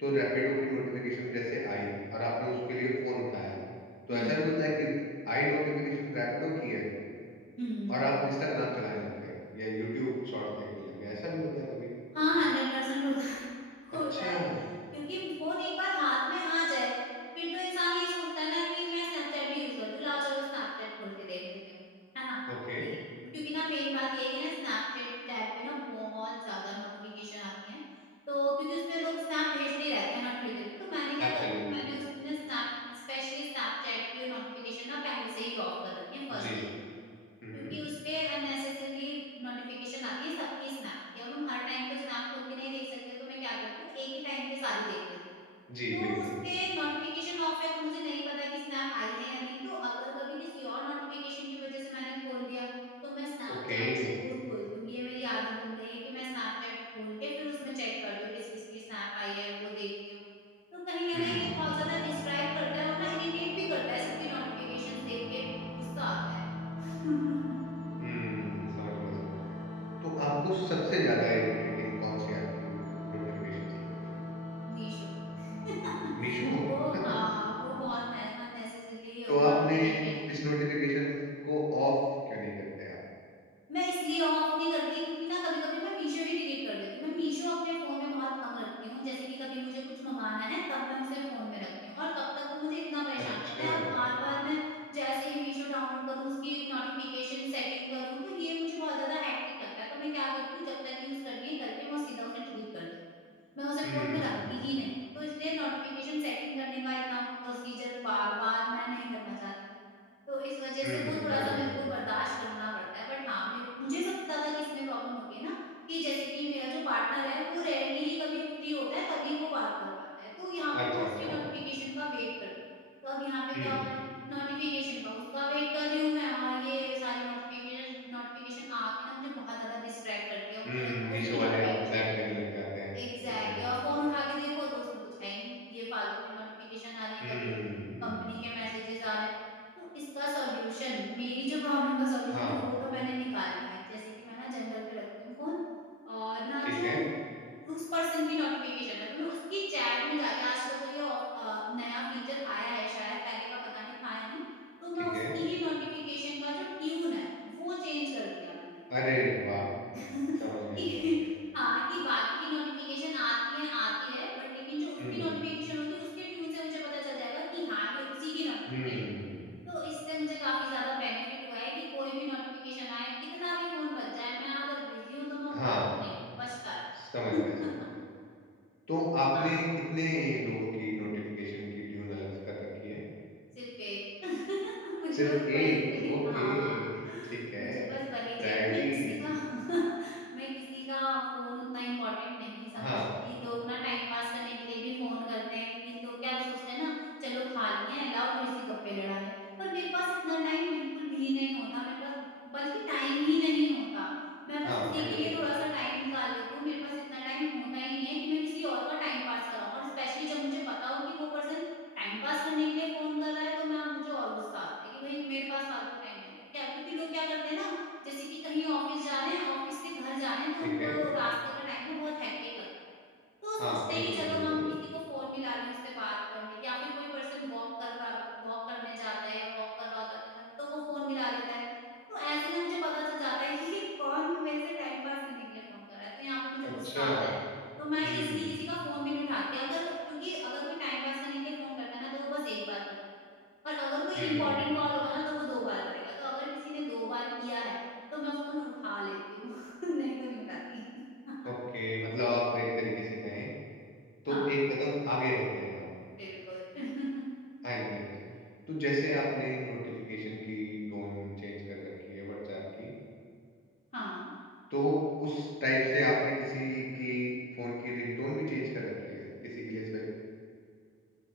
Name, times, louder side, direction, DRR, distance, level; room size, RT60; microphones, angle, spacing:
voice 1, 0.0-3.6 4.1-6.9 7.9-11.9 14.1-14.6 22.5-22.9 31.2-31.9 36.3-36.6 37.4-37.7 45.7-46.3 53.5-54.1 61.1-61.6 68.0-69.4 70.0-73.7 76.1-76.7 79.3-81.2 81.4-82.0 82.3-83.0 93.4-93.9 103.8-104.5 110.8-111.5 111.8-111.9 120.7-121.3 123.5-123.8 130.6-132.9 133.4-133.6 137.2-138.2 142.3-142.6 146.6-147.0 155.1-155.3 158.9-159.7 160.4-161.0 165.0-165.3 168.7-169.4 175.5-175.9 176.9-177.5 178.9-183.0 185.1-186.9 187.3-187.9 188.4-189.2 192.7-193.1 204.6-205.4 220.8-220.9 223.6-224.6 236.6-237.3 238.0-238.5 244.1-244.6 251.4-253.5 254.2-255.9 257.6-258.1 258.7-262.9 264.7-270.0, left 1 dB, 55° left, -5 dB, 1.6 m, -33 dB
voice 2, 4.1-4.4 7.6-8.0 12.1-13.4 13.8-14.4 14.9-16.9 17.3-21.8 22.1-22.4 22.8-23.0 23.3-27.8 28.3-32.7 33.1-36.6 37.5-45.4 45.9-52.7 53.0-60.2 60.7-66.4 66.8-67.5 74.6-75.1 75.4-76.4 76.6-79.5 79.9-80.3 83.7-94.6 94.9-102.9 103.5-109.7 110.3-115.5 115.9-122.5 123.0-124.0 124.3-131.7 132.9-137.5 138.0-139.3 139.8-145.6 146.0-147.1 147.6-154.4 154.8-158.8 159.9-160.4 160.8-168.6 168.8-169.0 169.7-176.1 176.4-176.9 177.6-177.7 179.3-179.5 183.6-188.8 189.2-192.9 193.2-196.9 197.2-199.3 199.6-204.1 204.5-211.6 212.0-217.7 218.0-222.6 223.4-224.7 224.9-231.6 232.1-237.3 237.8-242.9 243.6-247.8 248.1-250.8 251.2-251.3 254.3-254.5 256.2-257.2 263.9-264.3, left 1 dB, 35° left, -9 dB, 1.1 m, -35 dB
sound 1, 61.2-77.9, left 1 dB, 75° left, 1.7 m, -40 dB
9.6 x 3.2 x 4.6 m, 2.1 s
head